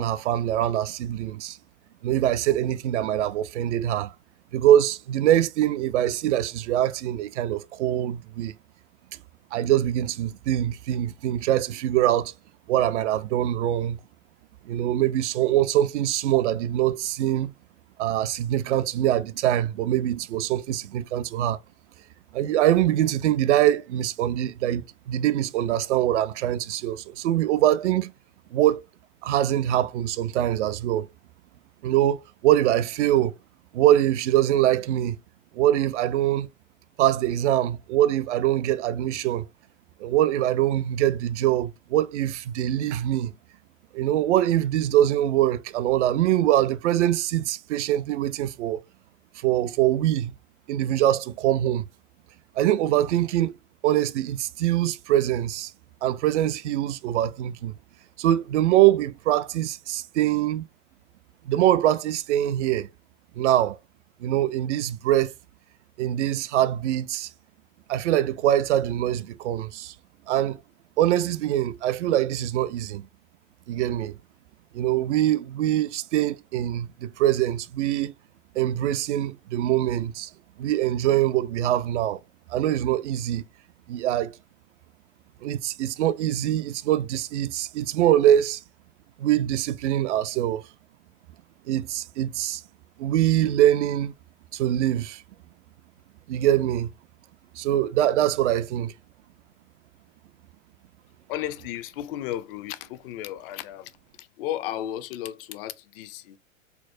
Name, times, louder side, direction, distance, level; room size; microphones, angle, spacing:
voice 1, 0.0-1.6 2.0-4.1 4.5-8.5 9.5-12.3 12.7-14.0 14.7-17.5 18.0-21.6 22.3-28.1 28.5-28.8 29.2-31.1 31.8-33.4 33.7-35.2 35.6-36.5 37.0-39.4 40.0-43.3 43.9-48.8 49.4-50.3 50.7-51.8 52.6-53.5 53.8-55.7 56.0-57.7 58.2-60.7 61.5-62.9 63.4-63.8 64.2-65.3 66.0-67.3 67.9-69.9 70.3-70.6 71.0-73.1 73.7-74.1 74.7-78.1 78.6-80.3 80.6-82.2 82.5-83.4 83.9-84.3 85.4-88.6 89.2-90.6 91.7-92.6 93.0-94.1 94.5-95.2 96.3-96.9 97.6-98.9, right 12 dB, 65° right, 0.5 m, -23 dB
voice 2, 101.3-103.9 104.2-106.4, left 12 dB, 45° left, 0.5 m, -34 dB
4.4 x 2.0 x 2.5 m
hypercardioid pair, 110°, 39 cm